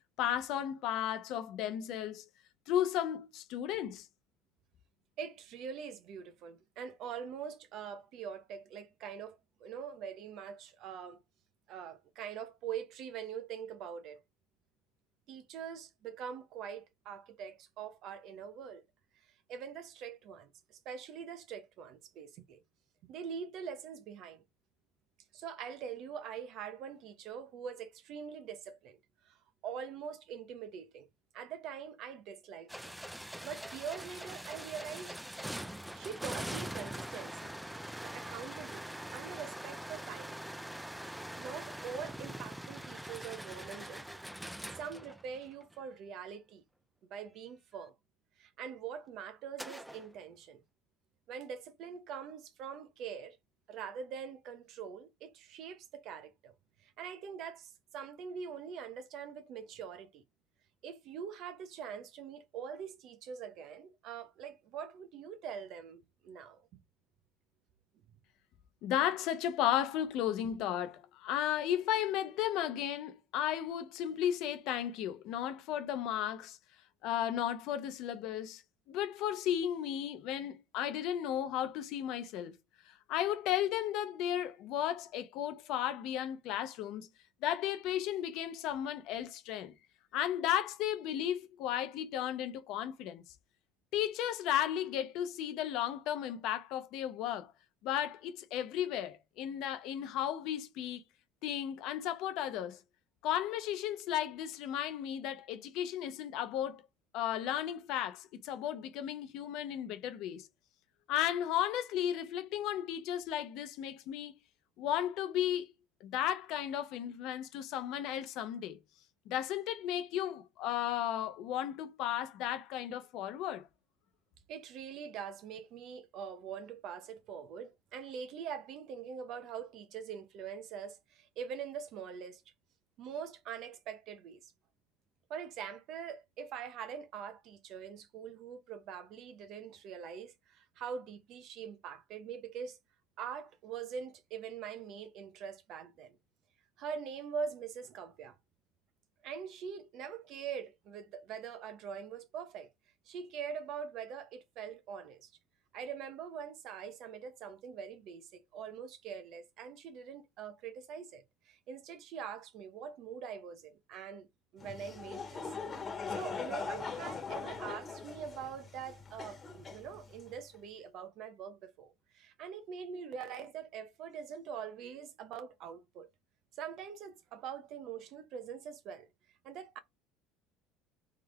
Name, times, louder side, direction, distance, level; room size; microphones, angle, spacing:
voice 1, 0.2-2.3 2.7-4.1 68.8-76.6 77.0-78.6 78.9-82.6 82.9-87.1 87.4-89.7 90.1-93.2 93.9-97.5 97.8-101.0 101.4-102.8 103.2-106.8 107.1-110.5 111.1-114.3 114.8-115.7 116.0-118.8 119.3-123.7, left 11 dB, 65° left, 0.8 m, -34 dB
voice 2, 5.2-11.2 11.7-14.2 15.3-18.8 19.5-22.6 23.1-24.4 25.3-29.0 29.2-29.4 29.6-31.1 31.3-32.9 33.4-35.2 35.9-37.5 38.0-40.4 41.4-44.0 44.7-46.6 47.1-47.9 48.4-50.6 51.3-53.4 53.7-56.5 56.8-60.2 60.8-66.7 124.5-132.4 133.0-134.4 135.3-142.8 143.2-146.2 146.8-148.4 149.2-152.7 153.1-155.3 155.7-164.3 164.5-165.4 166.1-176.1 176.6-179.1 179.4-179.8, right 7 dB, 60° right, 0.9 m, -43 dB
sound 1, 32.7-45.7 49.6-50.1, right 1 dB, 5° right, 0.4 m, -43 dB
Laughter / Crowd, 164.6-170.3, left 5 dB, 30° left, 1.3 m, -41 dB
3.6 x 3.3 x 3.3 m
hypercardioid pair, 75°, 0 cm